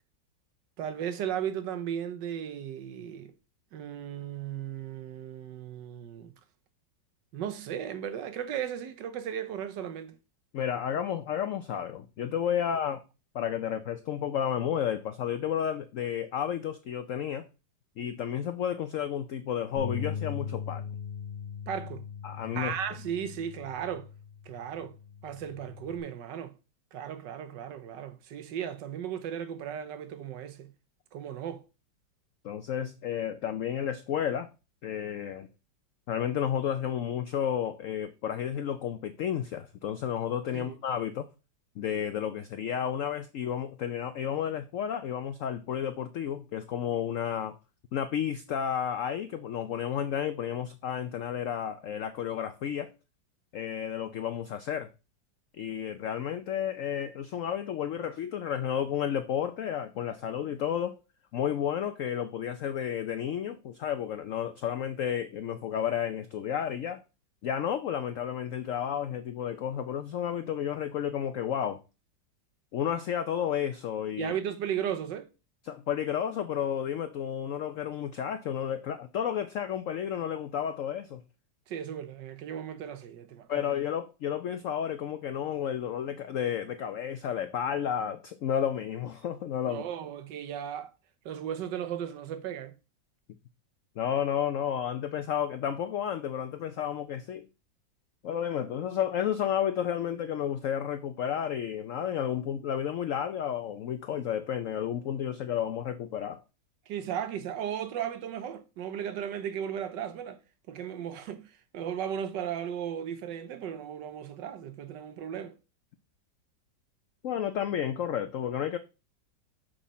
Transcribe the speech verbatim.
Tal vez el hábito también de... mm, no sé, en verdad. Creo que ese sí, creo que sería correr solamente. Mira, hagamos, hagamos algo. Yo te voy a, para que te refresque un poco la memoria del pasado, yo te voy a hablar de hábitos que yo tenía y también se puede considerar algún tipo de hobby. Yo hacía mucho parkour. Parkour. A, a mí me... Ah, sí, sí, claro, claro. Hacer parkour, mi hermano. Claro, claro, claro, claro. Sí, sí, hasta a mí me gustaría recuperar un hábito como ese. ¿Cómo no? Entonces, eh, también en la escuela, eh, realmente nosotros hacíamos mucho, eh, por así decirlo, competencias. Entonces nosotros teníamos un Sí. hábito de, de lo que sería una vez íbamos, termina- íbamos de la escuela, íbamos al polideportivo, que es como una, una pista ahí que nos poníamos a entrenar y poníamos a entrenar era, eh, la coreografía eh, de lo que íbamos a hacer. Y realmente eh, es un hábito, vuelvo y repito, relacionado con el deporte, a- con la salud y todo muy bueno que lo podía hacer de, de niño, pues, ¿sabes? Porque no solamente me enfocaba era en estudiar y ya. Ya no, pues lamentablemente el trabajo y ese tipo de cosas. Pero esos son hábitos que yo recuerdo como que, wow, uno hacía todo eso Y y, hábitos peligrosos, ¿eh? o sea, peligroso, pero dime tú, uno no que era un muchacho, uno le- claro, todo lo que sea con peligro no le gustaba todo eso. Sí, eso es verdad. En aquel momento era así, estimado. Pero yo lo, yo lo pienso ahora y como que no, el dolor de, ca- de, de cabeza, la espalda, tsk, no es lo mismo, no es lo mismo. No, que ya los huesos de los otros no se pegan. No, no, no, antes pensaba que, tampoco antes, pero antes pensábamos que sí. Bueno, dime tú, esos son, esos son hábitos realmente que me gustaría recuperar y nada, en algún punto, la vida es muy larga o muy corta, depende, en algún punto yo sé que lo vamos a recuperar. Quizá, quizá. O otro hábito mejor. No obligatoriamente hay que volver atrás, ¿verdad? Porque me- mo- mejor vámonos para algo diferente, pero no volvamos atrás. Después tenemos un problema. Bueno, también, correcto, porque no hay que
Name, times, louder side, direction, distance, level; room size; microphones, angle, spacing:
voice 1, 0.8-3.3 3.7-6.3 7.3-10.2 21.7-22.0 22.5-24.1 24.4-25.0 25.2-26.6 26.9-30.7 31.1-31.6 40.5-40.8 74.2-75.3 81.7-83.8 89.7-90.9 91.2-92.8 106.9-110.4 110.7-115.6, right 9 dB, 75° right, 1.4 m, -36 dB
voice 2, 10.5-13.0 13.3-17.4 18.0-20.9 22.2-22.7 32.4-34.5 34.8-35.5 36.1-41.3 41.8-47.5 47.9-52.9 53.5-54.9 55.6-61.0 61.3-67.0 67.4-71.8 72.7-74.3 75.6-81.2 83.5-89.8 94.0-97.5 98.2-106.4 117.2-118.8, left 9 dB, 90° left, 0.6 m, -32 dB
Bass guitar, 19.8-26.0, left 7 dB, 75° left, 2.5 m, -39 dB
6.4 x 5.5 x 4.1 m
omnidirectional pair, 2.0 m